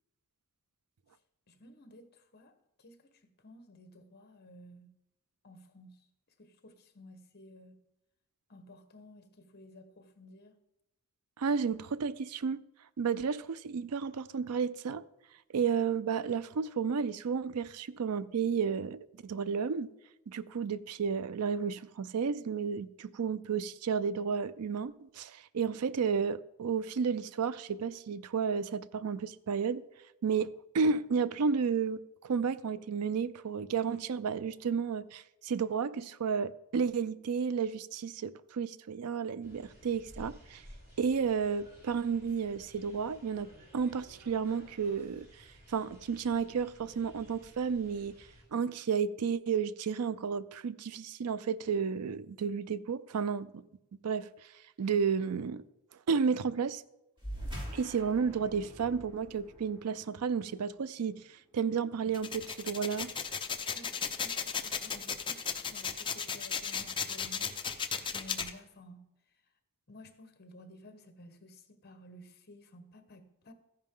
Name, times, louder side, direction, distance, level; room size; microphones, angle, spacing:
voice 1, 1.5-4.9 5.4-6.1 6.4-7.8 8.5-10.6 63.7-69.4 69.9-73.5, left 1 dB, 45° left, 1.2 m, -54 dB
voice 2, 11.4-12.6 13.0-15.0 15.5-19.9 20.3-29.8 30.2-40.6 41.0-45.3 45.7-48.2 48.5-53.6 54.0-54.5 54.8-55.6 56.1-56.8 57.7-63.1, right 6 dB, 85° right, 0.5 m, -32 dB
sound 1, 39.4-48.4, equal, 40° right, 5.4 m, -56 dB
sound 2, 57.2-62.1, equal, 20° right, 3.5 m, -45 dB
sound 3, 62.1-68.5, left 6 dB, 20° left, 0.7 m, -35 dB
14.0 x 10.5 x 3.8 m
head